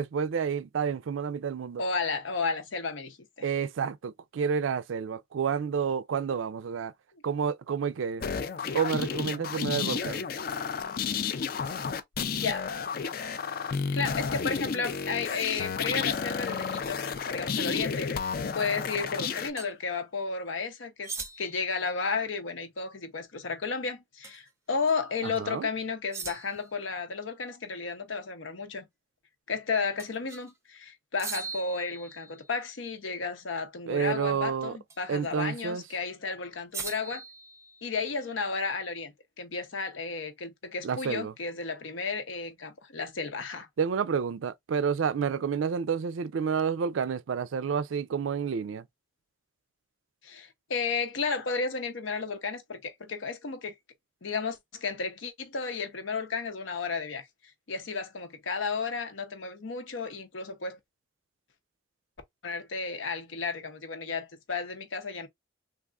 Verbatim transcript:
Después de ahí, está bien, fuimos a la mitad del mundo. O a la, o a la selva me dijiste. Exacto, quiero ir a la selva. ¿Cuándo, ¿cuándo vamos? O sea, ¿cómo, cómo hay que ir? ¿O me recomiendas primero el volcán? Ya. Claro, es que por ejemplo, hay, eh, para ir a la selva desde Quito, al oriente, puedes ir por un camino del que va por Baeza, que, es, que llega a La Bagre, y bueno, ahí coges y puedes cruzar a Colombia. O el Ajá. otro camino que es bajando por la de los volcanes, que en realidad no te vas a demorar mucho. Que está casi lo mismo. Bajas por el volcán Cotopaxi, llegas a Tungurahua, Pero... Pato, bajas Entonces... a Baños, que ahí está el volcán Tungurahua, y de ahí es una hora al oriente, que empieza, eh, que, que es la Puyo, selva. Que es de la primer eh, campo, la selva. Ajá. Tengo una pregunta, pero o sea, ¿me recomiendas entonces ir primero a los volcanes para hacerlo así como en línea? Eh, claro, podrías venir primero a los volcanes porque, porque es como que, digamos que entre Quito y el primer volcán es una hora de viaje. Y así vas como que cada hora, no te mueves mucho, e incluso puedes ponerte a alquilar, digamos, y bueno, ya te vas de mi casa, ya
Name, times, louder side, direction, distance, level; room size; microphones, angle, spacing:
voice 1, 0.0-1.8 3.4-6.9 7.2-8.3 8.7-10.2 25.2-25.7 33.9-34.8 35.1-35.8 40.8-41.3 43.8-48.8, right 6 dB, 90° right, 0.4 m, -29 dB
voice 2, 1.8-3.5 12.4-12.7 13.9-28.9 29.5-37.2 37.8-43.7 50.2-53.7 54.2-57.3 57.7-60.8 62.4-65.3, left 4 dB, 85° left, 0.8 m, -33 dB
sound 1, 8.2-19.5, left 6 dB, 50° left, 0.3 m, -32 dB
sound 2, 19.6-19.7 21.0-21.7 24.2-24.5 24.9-25.0 26.1-26.7 30.0-30.5 31.2-32.6 34.9-35.3 36.7-38.1, right 4 dB, 15° right, 0.4 m, -40 dB
3.5 x 2.5 x 2.3 m
head